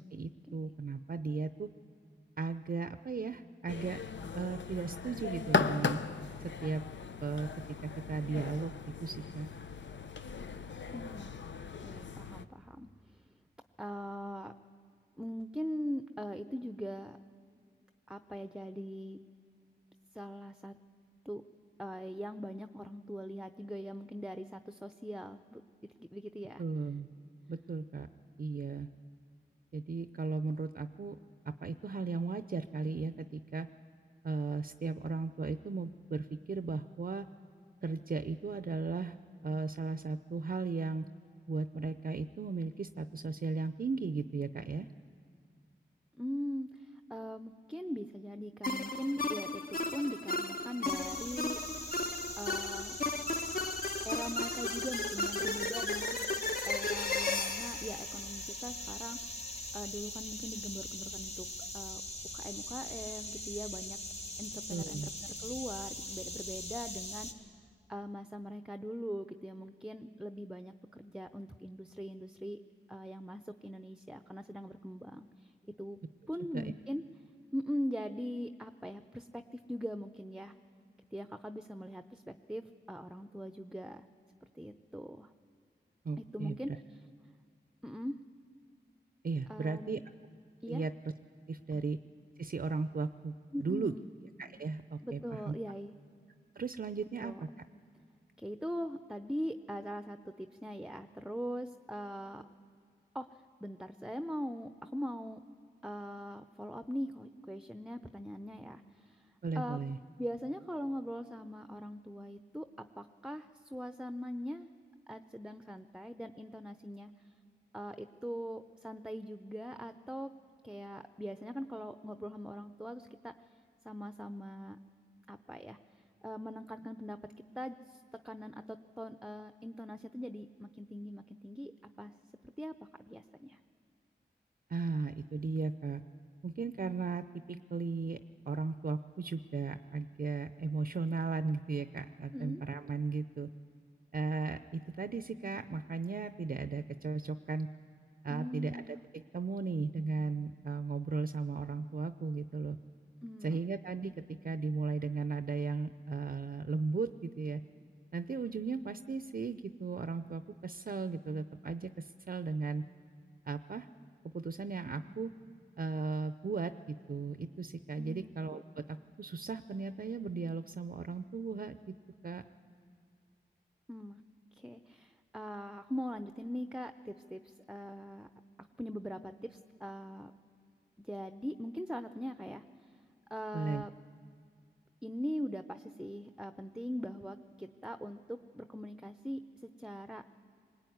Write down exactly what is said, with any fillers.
seperti itu. Kenapa dia tuh agak apa ya, agak, eee, tidak setuju gitu dengan setiap, eee, ketika kita dialog gitu sih, Kak. Mhm, oke, paham paham. Eee, mungkin, eee, itu juga, apa ya, jadi salah satu, eee, yang banyak orang tua lihat juga ya, mungkin dari satu sosial, be bet begitu ya? Betul, betul, Kak, iya. Jadi kalau menurut aku, apa itu hal yang wajar kali ya ketika, eee, setiap orang tua itu mau berpikir bahwa kerja itu adalah, eee, salah satu hal yang buat mereka itu memiliki status sosial yang tinggi gitu ya, Kak, ya? Mmm, eee, mungkin bisa jadi Kak, mungkin ya itu pun dikarenakan dari, eee, era mereka juga mungkin yang berbeda dengan era di mana ya ekonomi kita sekarang, eee, dulu kan mungkin digembor-gemborkan untuk, eee, U K M U K M gitu ya, banyak Betul, entrepreneur-entrepreneur keluar gitu, beda berbeda dengan, eee, masa mereka dulu gitu ya, mungkin lebih banyak bekerja untuk industri-industri, eee, yang masuk ke Indonesia karena sedang berkembang. Itu betul pun juga ya. mungkin mhm, jadi apa ya, perspektif juga mungkin ya, gitu ya, Kakak bisa melihat perspektif, eee, orang tua juga, seperti itu. Itu Oke, mungkin berat mhm, iya, berarti mmm, aku iya? lihat perspektif dari sisi orang tuaku dulu gitu Mhm, ya, Kak, ya. Oke, betul, paham iya paham. i Terus selanjutnya apa, betul. Kak? Oke itu tadi, eee, salah satu tipsnya ya, terus, eee, oh bentar saya mau aku mau, eee, follow up nih ko question-nya, pertanyaannya ya. Boleh Eee, boleh. biasanya kalau ngobrol sama orang tua itu apakah suasananya, eee, sedang santai dan intonasinya, eee, itu santai juga atau kayak biasanya kan kalau ngobrol sama orang tua terus kita sama-sama apa ya, eee, menekankan pendapat kita, tekanan atau ton eee, intonasinya tuh jadi makin tinggi makin tinggi, apa seperti apa Kak biasanya? Ah, itu dia, Kak. Mungkin karena typically orang tuaku juga agak emosionalan gitu ya, Kak, eee, Mhm, temperamen gitu. Eee, itu tadi sih, Kak, makanya tidak ada kecocokan, eee, tidak ada mmm, titik temu nih dengan, eee, ngobrol sama orang tuaku gitu loh. mmm, Sehingga tadi ketika dimulai dengan nada yang, eee, lembut gitu ya, nanti ujungnya pasti sih gitu orang tuaku kesel gitu, tetep aja kesel dengan apa, keputusan yang aku, eee, buat gitu, itu sih, Kak. Jadi mmm. kalau buat aku tuh susah ternyata ya berdialog sama orang tua gitu, Kak. Mmm, oke. Eee, aku mau lanjutin nih Kak tips-tips, eee, aku punya beberapa tips, eee, jadi mungkin salah satunya ya Kak ya, Boleh. eee, ini udah pasti sih, eee, penting bahwa kita untuk berkomunikasi secara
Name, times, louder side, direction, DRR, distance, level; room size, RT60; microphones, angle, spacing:
voice 1, 0.0-1.7 2.4-4.0 4.3-6.0 6.4-6.8 7.2-7.5 7.8-8.7 9.0-9.5 26.6-27.1 27.5-28.1 28.4-28.9 29.7-31.2 31.5-33.7 34.2-37.3 37.8-39.2 39.4-41.0 41.5-44.9 64.7-65.1 76.5-76.6 86.0-86.6 89.2-90.0 90.7-90.9 91.5-92.0 92.4-93.9 94.4-95.5 96.6-97.5 109.4-110.0 134.7-136.0 136.4-138.2 138.5-143.5 144.1-147.7 148.2-152.8 153.4-157.6 158.1-162.8 163.5-163.9 164.2-165.3 165.8-171.8 172.2-172.5 183.5-183.8, right 4 dB, 50° right, 12 dB, 0.6 m, -36 dB
sound 1, 3.7-12.5, left 5 dB, 75° left, 0.7 m, -37 dB
voice 2, 10.9-11.3 11.8-13.3 13.8-14.5 15.2-17.2 18.1-19.2 20.1-20.7 21.2-21.4 21.8-25.6 26.0-26.6 46.1-51.6 52.4-53.0 54.0-56.4 56.7-59.2 59.7-61.5 61.7-62.0 62.3-64.0 64.4-72.6 72.9-75.5 75.8-76.0 76.3-77.0 77.5-80.5 81.1-84.1 84.5-85.3 86.2-86.7 87.8-88.2 89.5-90.0 90.6-90.8 91.7-91.8 93.5-94.1 95.0-95.9 97.2-97.4 98.4-102.4 103.1-105.4 105.8-109.8 110.2-114.7 115.1-117.1 117.7-120.3 120.6-123.3 123.8-124.8 125.3-125.8 126.2-127.2 127.5-131.7 132.0-132.1 132.4-133.6 142.3-142.6 148.3-149.0 153.2-153.6 154.0-154.1 168.0-168.6 173.9-174.2 174.5-178.3 178.8-180.3 181.0-182.9 183.3-183.9 185.0-190.2, equal, 5° right, 10 dB, 0.7 m, -41 dB
sound 2, 48.6-59.0, left 2 dB, 50° left, 1.5 m, -35 dB
sound 3, 50.8-67.3, left 1 dB, 35° left, 2.5 m, -42 dB
20.5 x 20.0 x 9.4 m, 2.3 s
cardioid pair, 50°, 19 cm